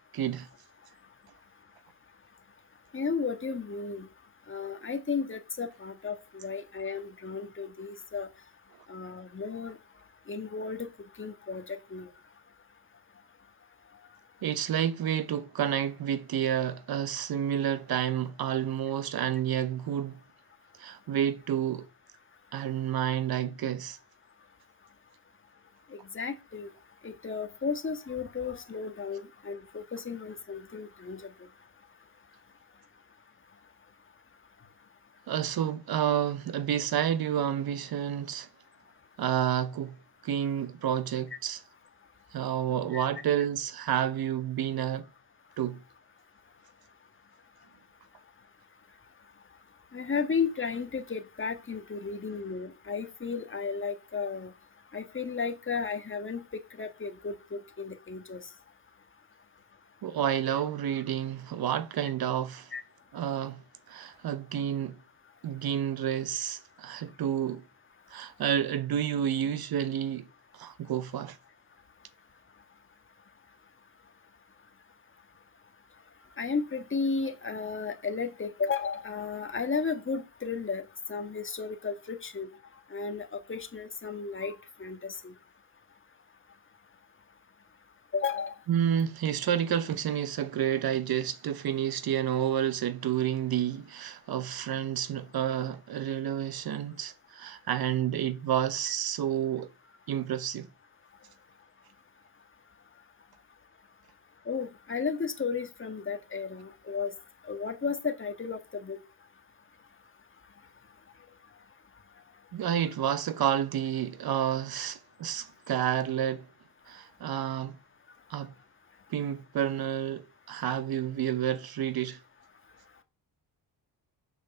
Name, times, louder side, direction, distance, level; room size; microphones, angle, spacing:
voice 1, 0.1-0.5 14.4-20.2 20.8-21.9 22.5-24.0 35.3-38.5 39.2-40.0 40.2-41.6 42.3-45.1 45.6-45.8 60.0-62.7 63.1-65.0 65.4-67.6 68.1-70.3 70.5-71.4 88.7-99.7 100.1-100.7 112.5-116.5 116.9-117.8 118.3-118.5 119.1-122.2, right 10 dB, 65° right, 0.9 m, -30 dB
voice 2, 2.9-4.1 4.5-8.3 8.9-9.7 10.3-10.9 11.2-12.1 26.1-26.7 27.0-31.3 42.9-43.0 49.9-54.5 54.9-56.4 56.8-58.4 62.7-62.8 76.4-80.8 81.1-82.5 82.9-84.5 84.8-85.3 88.1-88.5 104.5-107.1 107.5-109.0, left 5 dB, 30° left, 1.8 m, -34 dB
8.2 x 6.9 x 6.7 m
cardioid pair, 110°, 40 cm